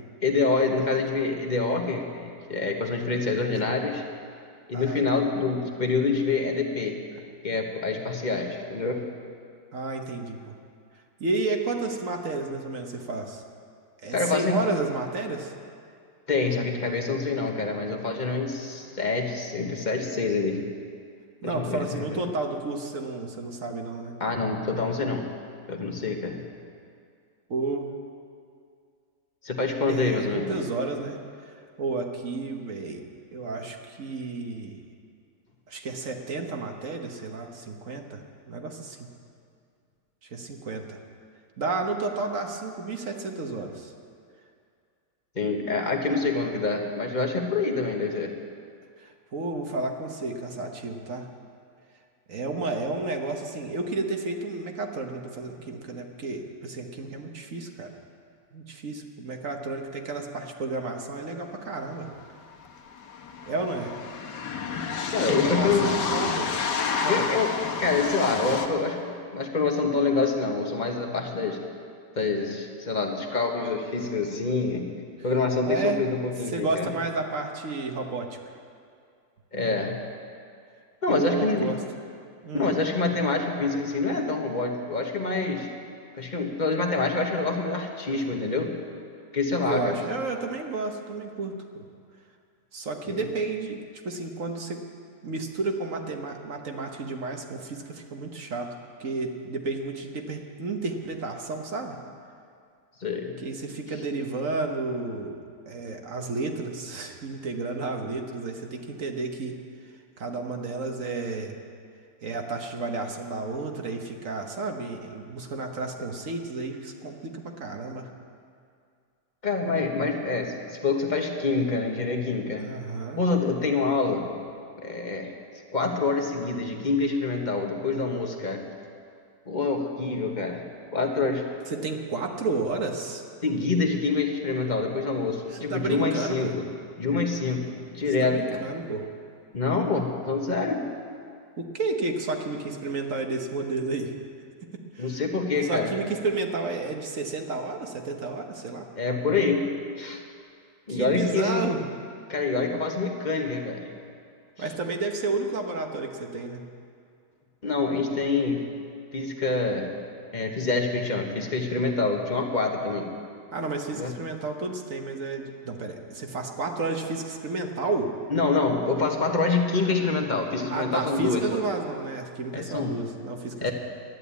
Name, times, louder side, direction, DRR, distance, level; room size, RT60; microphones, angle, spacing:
voice 1, 0.2-4.0 4.7-7.0 7.4-9.0 14.1-14.6 16.3-20.6 21.4-22.2 24.2-25.2 25.7-26.4 29.4-30.5 45.3-48.3 65.1-66.0 67.1-71.6 72.1-74.8 75.2-76.9 79.5-79.9 81.0-81.7 82.5-85.7 86.2-88.7 89.3-90.0 93.0-93.3 103.0-103.3 119.4-122.7 123.2-124.3 124.8-125.3 125.7-128.6 129.5-130.6 130.9-131.4 133.4-136.6 137.0-138.6 139.5-140.8 145.0-146.0 149.0-149.7 150.0-150.2 150.9-151.7 152.3-153.9 157.6-158.6 159.1-159.9 160.3-163.1 163.9-164.1 168.3-171.4 172.5-173.0 173.6-173.7, left 3 dB, 30° left, 3 dB, 1.2 m, -26 dB
voice 2, 9.7-10.5 11.2-13.4 14.0-15.5 21.4-24.2 27.5-27.9 29.9-31.2 31.8-33.0 33.3-34.8 35.7-39.1 40.3-41.0 41.6-43.9 49.0-51.3 52.3-57.9 58.5-62.1 63.4-63.9 65.3-66.5 67.0-67.2 75.7-76.0 76.5-78.6 81.1-81.8 82.4-82.7 89.6-91.8 92.7-94.8 95.2-98.7 99.0-102.0 103.4-105.4 105.7-109.6 110.2-111.5 112.2-118.1 122.6-123.2 131.7-133.2 135.5-136.6 138.2-139.1 141.6-144.1 144.7-145.2 145.5-148.9 150.9-151.8 154.6-156.6 163.5-168.2 170.7-173.7, right 3 dB, 50° right, 3 dB, 1.5 m, -31 dB
sound 1, 62.1-62.2 62.4-68.7, left 6 dB, 80° left, 1.6 m, -29 dB
12.5 x 10.5 x 8.4 m, 2.3 s
omnidirectional pair, 1.8 m